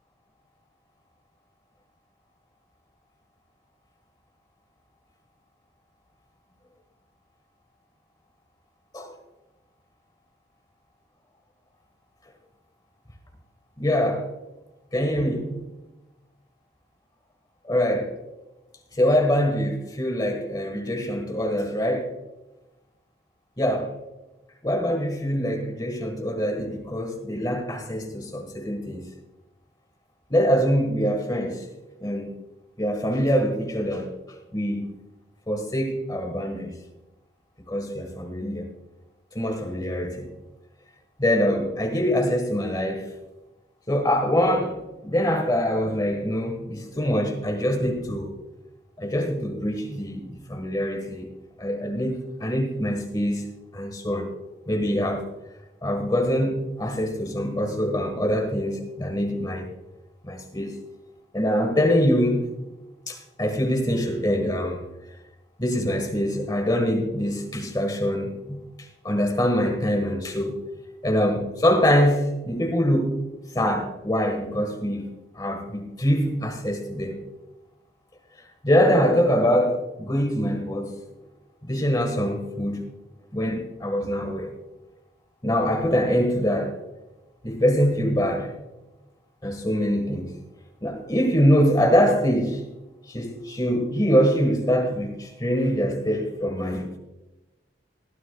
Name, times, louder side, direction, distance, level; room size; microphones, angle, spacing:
voice 1, 13.8-14.3 14.9-15.6 17.7-18.1 18.9-22.1 23.6-23.9 24.6-29.0 30.3-31.6 32.0-32.4 32.8-34.1 34.5-34.9 35.5-36.8 37.7-38.7 39.3-40.3 41.2-43.1 43.9-48.3 49.0-51.3 51.6-53.4 53.7-54.3 54.7-55.3 55.8-59.7 60.2-60.7 61.3-62.5 63.1-64.9 65.6-68.7 69.0-70.6 71.0-73.2 73.5-75.1 75.3-77.2 78.6-80.9 81.6-82.8 83.3-84.5 85.4-86.7 87.4-88.5 89.4-90.3 90.8-92.6 93.1-97.0, equal, 20° left, 1.5 m, -24 dB
19.0 x 12.5 x 2.3 m
head